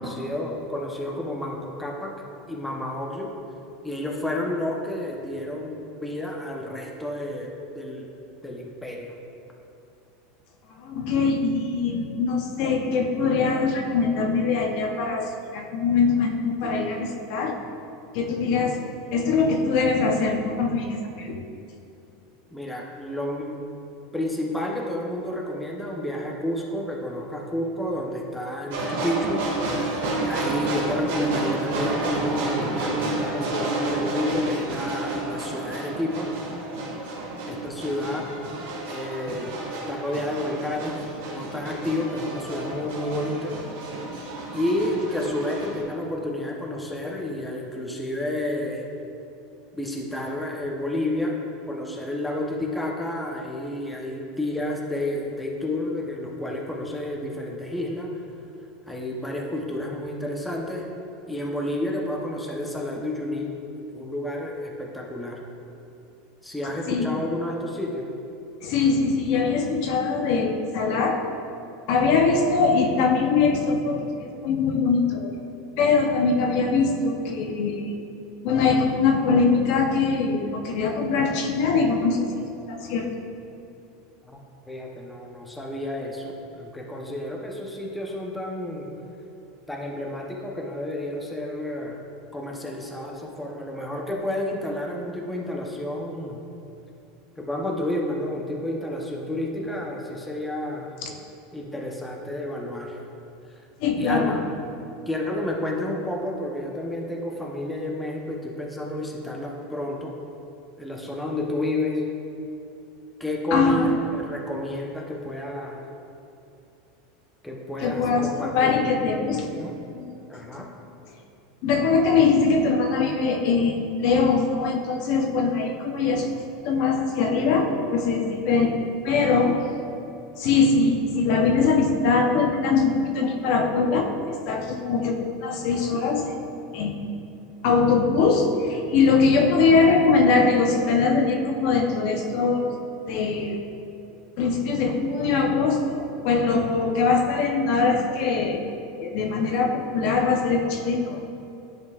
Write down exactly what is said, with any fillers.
conocido, conocido como Manco Cápac y Mama Ocllo, y ellos fueron los que dieron vida al resto de, del, del imperio. Ok, y no sé, ¿qué podrías recomendarme de allá para en algún momento me para ir a visitar? Que tú digas, esto es lo que tú debes hacer, ¿no? Cuando vienes a Perú. Mira, lo principal que todo el mundo recomienda es un viaje a Cusco, que conozcas Cusco, donde está el Machu Picchu. Y ahí yo te recomendaría la ciudad de Arequipa. Esta ciudad eh, está rodeada de volcanes, no tan activos, pero es una ciudad muy, muy bonita. Y que a su vez que tengan la oportunidad de conocer y inclusive visitar eh, Bolivia, conocer el lago Titicaca. Hay, hay días de, de tour de que, los cuales conocen diferentes islas, hay varias culturas muy interesantes, y en Bolivia que puedas conocer el Salar de Uyuni, un lugar espectacular. ¿Si has escuchado sí. alguno de estos sitios? Sí, sí, sí, ya había escuchado de Salar, había visto y también había visto fotos que es muy, muy bonito, pero también había visto que, bueno, hay como una polémica que lo quería comprar China, digo, no sé si está cierto. No, fíjate, no, no sabía eso, aunque considero que esos sitios son tan, tan emblemáticos que no deberían ser comercializados de esa forma. Lo mejor que pueden instalar algún tipo de instalación, que puedan construir, perdón, un tipo de instalación turística, sí sería interesante de evaluar. Y Alma, quiero que me cuentes un poco, porque yo también tengo familia allá en México y estoy pensando visitarla pronto, en la zona donde tú vives. ¿Qué comida me recomiendas que pueda que puedas, que puedas probar y que te guste? Ajá. Recuerda que me dijiste que tu hermana vive en León, ¿no? Entonces, bueno, ahí como ya es un poquito más hacia arriba, pues es diferente. Pero sí, sí, si la vienes a visitar, pues tengas un poquito aquí para Puebla, está como unas seis horas en, en autobús. Y lo que yo podría recomendar, digo, si puedes venir como dentro de estos de principios de junio, agosto, pues lo, lo que va a estar en ahora es que de manera popular va a ser el chileno.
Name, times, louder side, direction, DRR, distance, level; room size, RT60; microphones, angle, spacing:
voice 1, 0.0-2.1 2.5-3.3 3.8-7.5 7.7-8.1 8.4-9.1 18.6-18.7 22.5-23.6 24.1-29.4 30.2-36.3 37.4-38.3 38.9-41.0 41.3-43.5 44.5-48.8 49.7-51.4 51.7-58.1 58.9-60.9 61.3-63.5 63.9-65.4 66.4-68.1 84.3-84.4 84.7-88.9 89.7-92.0 92.3-96.4 97.4-100.9 101.5-103.0 104.0-104.4 105.1-110.1 110.8-112.0 113.2-115.8 117.4-118.7 119.6-119.8 120.3-120.7, left 1 dB, 5° left, -1 dB, 0.7 m, -30 dB
voice 2, 10.8-17.5 18.1-18.8 19.1-21.4 66.9-67.1 68.6-71.2 71.9-74.1 74.4-75.4 75.8-77.9 78.4-82.3 82.7-83.1 101.0-101.1 103.8-104.4 113.5-113.9 117.8-119.7 119.9-120.4 121.6-126.3 126.6-129.6 130.4-136.3 136.7-137.0 137.6-142.7 143.1-143.6 144.4-148.6 149.0-151.2, left 4 dB, 60° left, 3 dB, 0.7 m, -22 dB
sound 1, 28.7-45.8, right 2 dB, 85° right, 1.5 m, -30 dB
10.5 x 5.2 x 2.4 m, 2.6 s
supercardioid pair, 145°, 0 cm